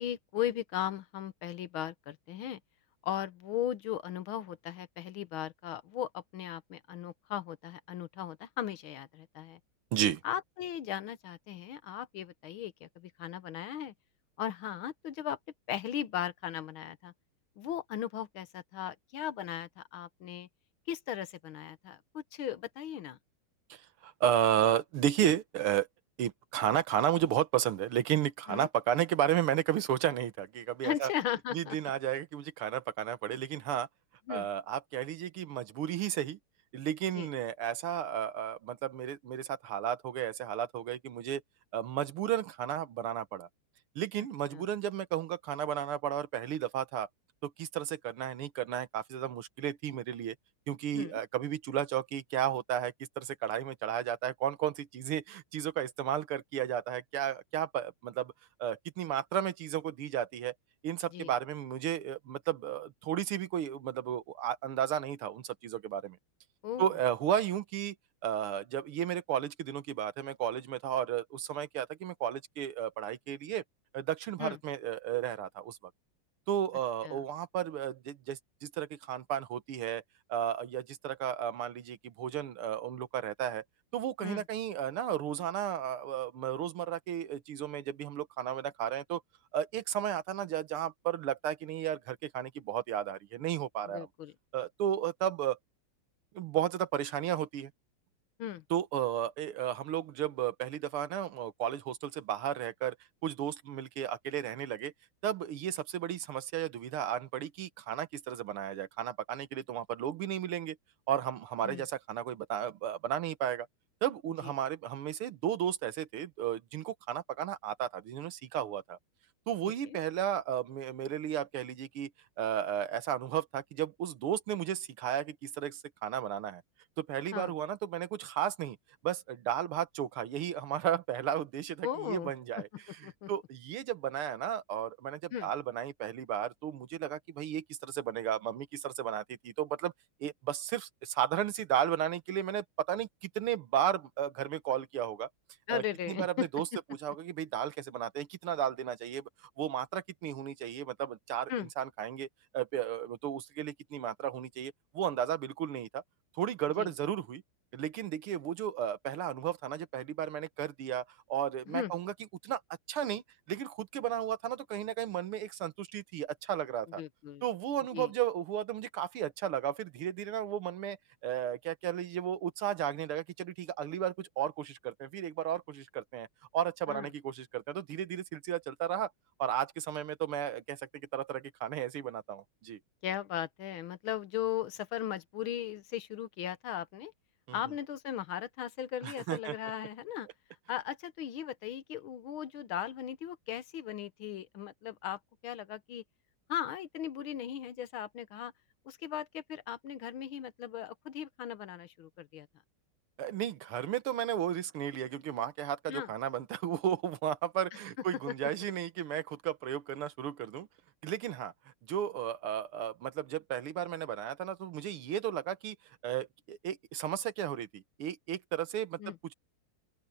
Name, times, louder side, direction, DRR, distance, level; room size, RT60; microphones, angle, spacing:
voice 1, 0.0-2.6 3.0-9.6 10.2-13.9 14.4-15.4 15.7-17.1 17.6-20.5 20.9-23.2 28.5-28.7 30.8-31.8 34.3-34.5 37.1-37.3 44.5-44.6 50.9-51.2 61.1-61.3 66.6-66.9 74.4-74.6 77.0-77.2 84.2-84.5 93.9-94.3 98.4-98.6 111.6-111.8 114.4-114.5 119.9-120.0 127.3-127.5 131.8-132.3 133.0-133.3 135.3-135.5 145.7-146.5 151.5-151.7 156.8-156.9 161.7-161.9 167.0-167.4 167.9-168.1 176.9-177.1 183.0-187.1 187.5-190.3 190.7-196.0 196.5-198.5 198.9-202.5 205.9-206.1 219.0-219.2, left 11 dB, 75° left, 1.7 m, -37 dB
voice 2, 23.7-25.9 26.2-31.1 31.5-33.9 34.3-36.4 36.7-41.4 41.7-43.5 44.0-47.1 47.4-50.4 50.7-58.3 58.6-60.5 60.8-66.2 66.8-68.0 68.2-73.6 73.9-75.8 76.5-80.0 80.3-83.6 83.9-89.2 89.5-94.1 94.5-95.6 96.4-97.7 98.7-103.0 103.2-104.9 105.2-110.8 111.1-113.7 114.0-119.0 119.5-122.1 122.4-126.6 127.0-128.8 129.0-132.7 133.3-139.9 140.2-145.3 145.7-146.7 147.0-149.2 149.6-152.3 152.5-156.0 156.4-157.4 157.7-161.0 161.3-162.1 162.4-162.6 162.9-163.2 163.5-167.0 167.4-171.0 171.2-176.3 176.5-179.1 179.4-180.8 181.1-182.8 187.5-187.6 189.0-189.6 203.2-210.7 211.0-211.5 211.9-215.8 216.0-219.0, right 10 dB, 90° right, 2.0 m, -33 dB
open air
omnidirectional pair, 2.3 m